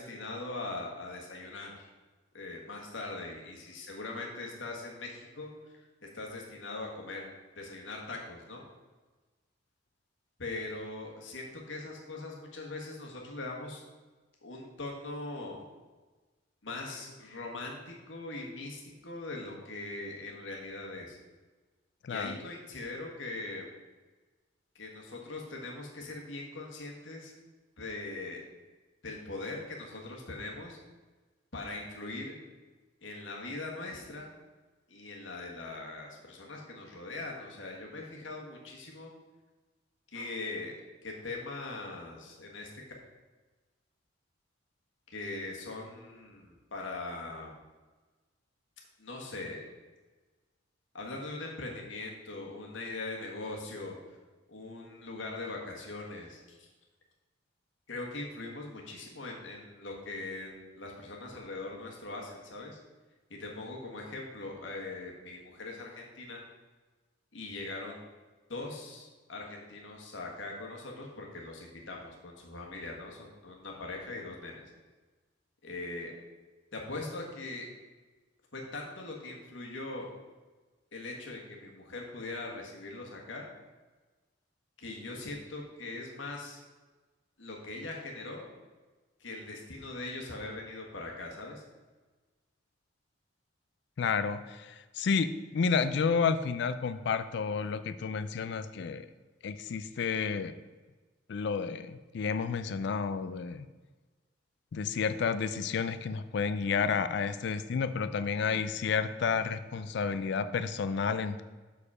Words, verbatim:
destinado a, a desayunar eh, más tarde, y si seguramente estás en México, estás destinado a comer, desayunar tacos, ¿no? Pero siento que esas cosas muchas veces nosotros le damos un tono más romántico y místico de lo que en realidad es. Y ahí Claro. considero que, que nosotros tenemos que ser bien conscientes de, del poder que nosotros tenemos para influir en la vida nuestra y en la de las personas que nos rodean. O sea, yo me he fijado muchísimo que, que temas, en este caso, que son para, no sé, hablando de un emprendimiento, una idea de negocio, un lugar de vacaciones, creo que influimos muchísimo en, en lo que las personas alrededor nuestro hacen, ¿sabes? Y te pongo como ejemplo, eh, mi mujer es argentina y llegaron dos argentinos acá con nosotros porque los invitamos con su familia, ¿no? Son una pareja y dos nenes. Eh, te apuesto a que fue tanto lo que influyó el hecho de que mi mujer pudiera recibirlos acá, que yo siento que es más lo que ella generó que el destino de ellos haber venido para acá, ¿sabes? Claro. Sí, mira, yo al final comparto lo que tú mencionas, que existe lo de que hemos mencionado de, de ciertas decisiones que nos pueden guiar a, a este destino, pero también hay cierta responsabilidad personal en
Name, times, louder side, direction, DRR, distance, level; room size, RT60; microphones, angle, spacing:
voice 1, 0.0-1.9 2.3-5.5 6.0-7.3 7.5-8.6 10.4-13.8 14.4-15.6 16.6-21.2 22.1-23.7 24.7-27.3 27.8-28.4 29.0-30.8 31.5-32.4 33.0-34.3 34.9-39.1 40.1-40.7 41.0-42.7 45.1-47.6 49.0-49.6 50.9-54.0 54.5-56.7 57.9-62.8 63.4-66.4 67.3-68.0 68.5-74.6 75.6-76.1 76.7-77.7 78.5-80.1 80.9-83.5 84.8-86.6 87.4-88.5 89.2-91.6, left 2 dB, 75° left, -1 dB, 1.5 m, -41 dB
voice 2, 22.0-22.4 94.0-99.1 99.4-100.6 101.3-103.7 104.7-111.4, left 5 dB, 60° left, 12 dB, 0.4 m, -31 dB
6.6 x 5.0 x 4.8 m, 1.3 s
head